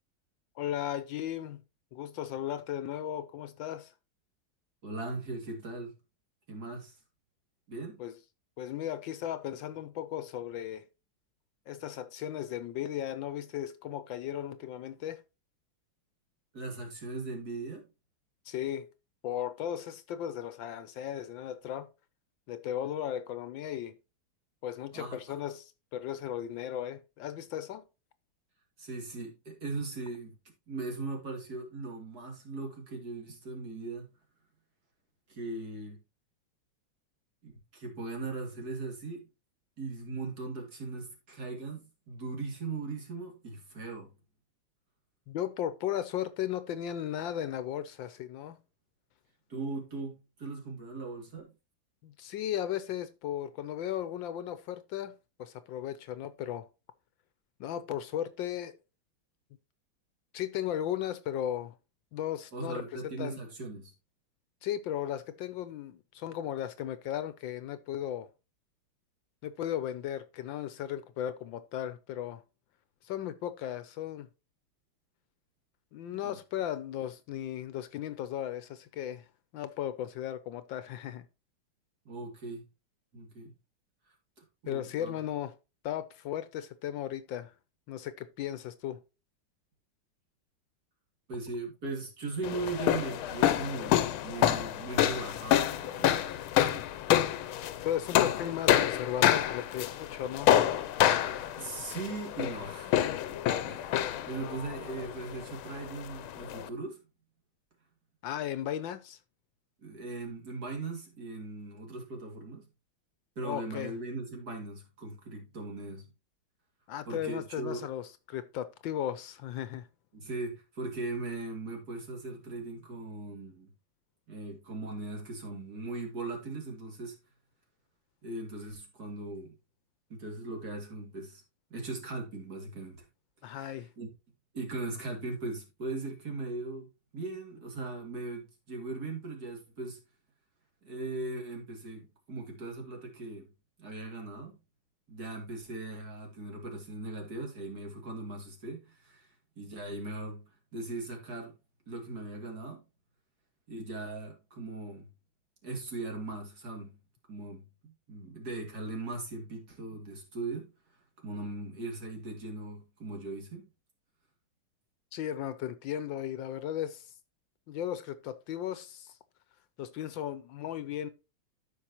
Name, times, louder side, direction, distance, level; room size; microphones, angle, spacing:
voice 1, 0.6-1.6 1.9-3.9 8.0-8.2 8.6-10.8 11.7-15.2 18.5-18.9 19.2-21.9 22.5-24.0 24.6-27.8 45.3-48.6 52.0-55.1 55.4-56.6 57.6-58.7 60.3-61.7 62.1-63.4 64.6-68.3 69.4-72.4 73.0-74.3 75.9-79.2 79.5-81.2 84.7-85.5 85.8-87.5 87.9-89.0 97.8-100.5 108.2-109.2 113.4-113.9 116.9-119.9 133.4-133.9 165.1-167.1 167.7-169.2 169.8-171.1, left 11 dB, 75° left, 1.3 m, -36 dB
voice 2, 4.8-5.9 6.5-7.0 7.7-8.0 16.5-17.8 24.9-25.2 28.8-30.4 30.7-34.1 35.3-36.0 37.4-39.2 39.8-44.1 49.5-51.5 62.5-63.9 76.2-76.4 82.1-82.7 83.1-83.5 84.6-85.2 91.3-96.3 96.7-96.8 100.5-100.6 101.3-103.2 103.6-107.0 109.8-112.7 113.4-116.1 117.1-117.8 120.1-123.7 124.3-127.1 128.2-129.5 130.1-131.4 131.7-133.0 133.4-134.1 134.5-140.0 140.8-143.5 143.8-144.5 145.1-149.3 149.6-151.5 151.9-152.8 153.7-155.1 155.6-156.9 157.3-160.7 161.2-163.6, right 3 dB, 50° right, 2.7 m, -39 dB
sound 1, 92.4-106.7, left 12 dB, 90° left, 1.5 m, -28 dB
13.0 x 5.4 x 2.9 m
omnidirectional pair, 2.2 m